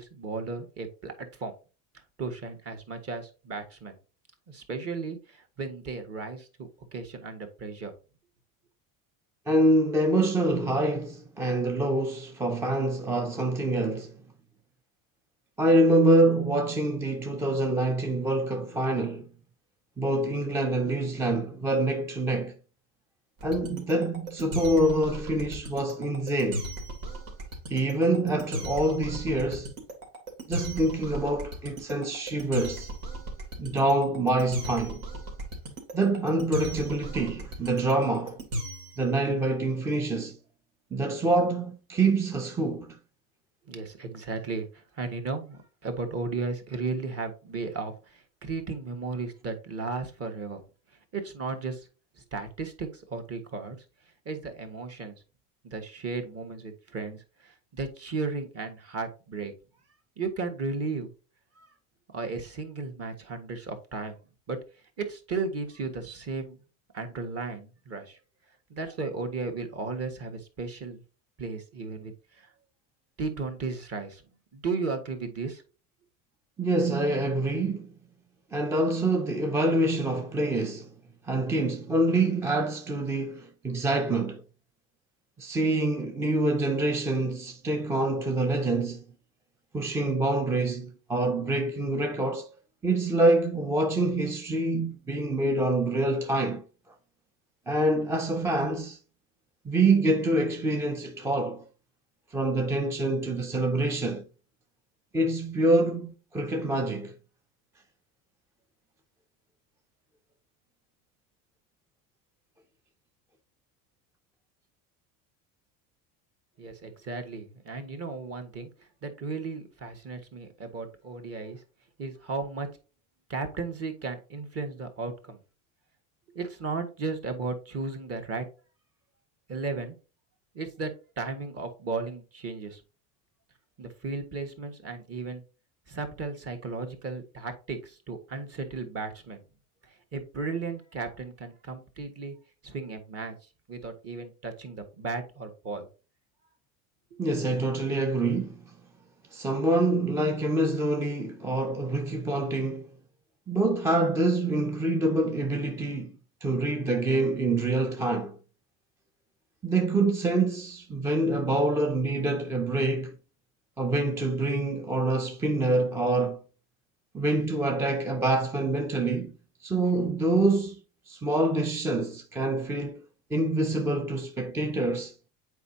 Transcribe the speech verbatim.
bowler a platform to shine as much as batsmen, especially when they rise to occasion under pressure. And the emotional highs and the lows for fans are something else. I remember watching the two thousand nineteen World Cup final. Both England and New Zealand were neck to neck, and that super over finish was insane. Even after all these years, just thinking about it sends shivers down my spine. That unpredictability, the drama, the nail biting finishes, that's what keeps us hooked. Yes, exactly. And you know, about O D Is really have way of creating memories that last forever. It's not just statistics or records, it's the emotions, the shared moments with friends, the cheering and heartbreak. You can relive uh, a single match hundreds of times, but it still gives you the same underlying rush. That's why O D I will always have a special place even with T twenty's rise. Do you agree with this? Yes, I agree. And also, the evaluation of players and teams only adds to the excitement. Seeing newer generations take on to the legends, pushing boundaries or breaking records, it's like watching history being made on real time. And as a fans, we get to experience it all, from the tension to the celebration. It's pure cricket magic. Yes, exactly. And you know, one thing that really fascinates me about O D Is is how much captaincy can influence the outcome. It's not just about choosing the right eleven, it's the timing of bowling changes, the field placements, and even subtle psychological tactics to unsettle batsmen. A brilliant captain can completely swing a match without even touching the bat or ball. Yes, I totally agree. Someone like M S Dhoni or Ricky Ponting both had this incredible ability to read the game in real time. They could sense when a bowler needed a break, or when to bring on a spinner, or when to attack a batsman mentally. So, those small decisions can feel invisible to spectators,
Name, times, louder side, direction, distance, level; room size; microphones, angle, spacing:
voice 1, 0.0-1.5 2.2-3.9 4.5-6.5 6.9-7.9 43.7-50.6 51.1-51.9 52.2-53.8 54.2-55.1 55.6-59.5 60.2-61.1 61.6-61.7 62.1-64.1 64.5-64.6 65.0-66.6 66.9-68.2 68.7-71.0 71.4-72.5 73.2-74.2 74.5-75.6 116.6-118.7 119.0-121.6 122.0-122.7 123.3-125.4 126.3-128.5 129.5-130.0 130.5-130.9 131.2-132.8 133.8-135.4 135.9-139.4 140.1-142.3 142.6-143.3 143.7-145.9 147.1-147.2, right 4 dB, 35° right, 1.6 m, -35 dB
voice 2, 9.5-14.1 15.6-19.3 20.0-22.6 23.4-26.7 27.7-29.7 30.5-32.9 33.6-35.0 35.9-38.4 39.0-40.4 40.9-43.0 76.6-77.9 78.5-80.9 81.2-84.4 85.4-89.0 89.7-92.5 92.8-96.7 97.7-99.0 99.6-101.6 102.3-104.2 105.1-107.1 147.2-148.6 149.3-152.9 153.5-158.4 159.6-163.2 163.8-166.4 167.1-169.3 169.6-170.8 171.1-173.0 173.3-175.1, right 2 dB, 10° right, 0.3 m, -26 dB
sound 1, 23.4-39.0, equal, 85° right, 2.8 m, -36 dB
8.2 x 4.7 x 2.8 m
cardioid pair, 140°, 41 cm